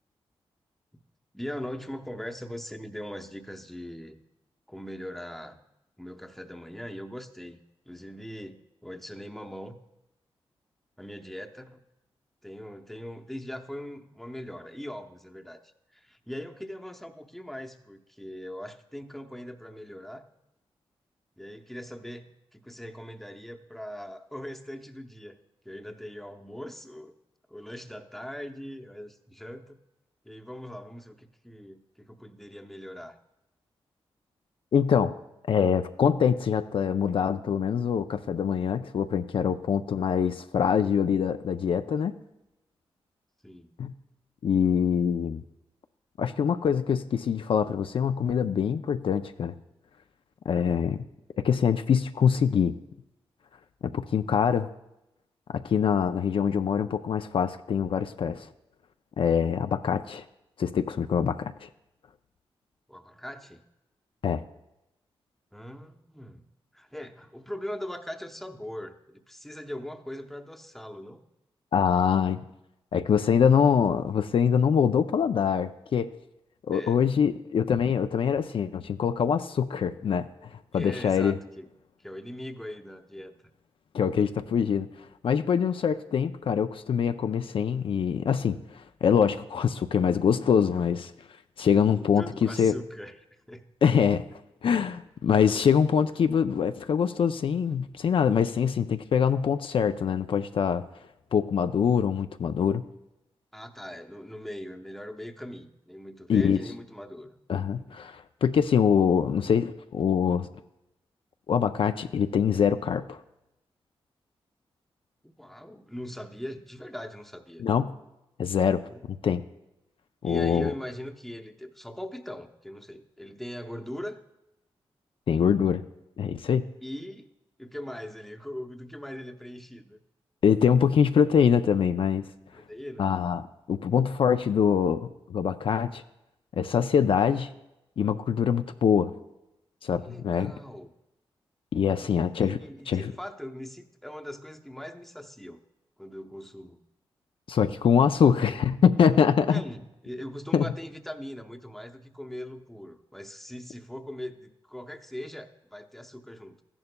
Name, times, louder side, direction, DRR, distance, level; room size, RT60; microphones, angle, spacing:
voice 1, 1.3-4.2 4.7-5.6 6.0-9.8 11.0-11.8 12.4-15.6 15.9-20.3 21.4-25.4 25.6-27.1 27.5-29.8 30.2-33.2 43.4-43.7 62.9-63.6 65.5-66.4 66.7-71.3 76.7-77.0 80.7-81.7 82.0-83.4 92.2-93.7 95.5-95.7 103.5-107.4 115.2-117.6 118.9-119.1 120.2-124.2 126.8-127.3 127.6-130.0 132.5-133.1 139.9-140.9 141.9-145.6 146.0-146.8 149.5-156.6, equal, ahead, 4 dB, 0.8 m, -40 dB
voice 2, 34.7-35.1 35.5-42.2 43.8-43.9 44.4-45.4 46.2-49.5 50.5-51.0 51.4-52.8 53.8-54.7 55.5-58.5 59.2-60.2 60.6-61.7 64.2-64.4 71.7-72.4 72.9-76.1 76.7-81.3 83.9-91.1 91.6-92.7 93.8-94.2 94.6-100.8 101.3-102.8 106.3-106.6 107.5-110.5 111.5-113.2 117.6-117.9 118.4-118.8 119.1-119.4 120.2-120.7 125.3-125.8 126.2-126.7 130.4-132.3 133.0-133.4 133.7-136.0 136.6-137.5 138.0-139.1 139.8-140.5 141.7-142.6 142.9-143.1 147.5-149.6 150.5-150.6, left 7 dB, 65° left, 9 dB, 0.4 m, -24 dB
14.0 x 11.0 x 2.2 m, 0.90 s
cardioid pair, 65°, 10 cm